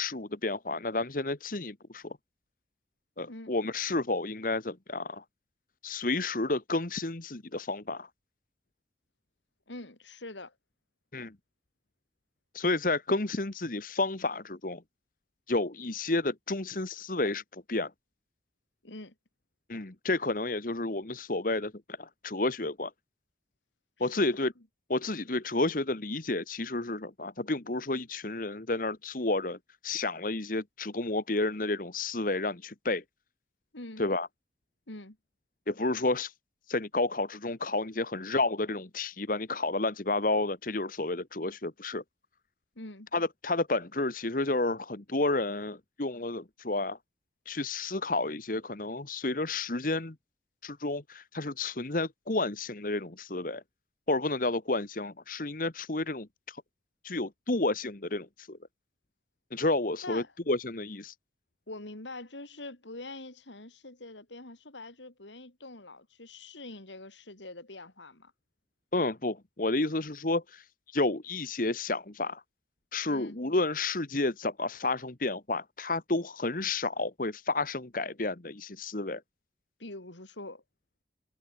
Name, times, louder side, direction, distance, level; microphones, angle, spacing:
voice 1, 0.0-2.2 3.2-5.2 5.8-8.1 11.1-11.3 12.5-14.8 15.5-17.9 19.7-21.7 22.0-22.9 24.0-24.5 24.9-29.6 29.8-33.0 34.0-34.3 35.7-36.3 36.7-42.0 43.1-47.0 47.4-50.1 50.6-53.6 54.1-56.6 57.0-58.6 59.5-61.1 68.9-70.6 70.9-72.4 72.9-79.2, left 2 dB, 50° left, 1.4 m, -31 dB
voice 2, 3.3-3.6 9.7-10.5 18.8-19.1 24.0-24.6 33.7-34.0 34.9-35.2 42.8-43.1 60.0-60.3 61.7-68.3 73.1-73.4 79.8-80.6, left 2 dB, 85° left, 3.6 m, -44 dB
head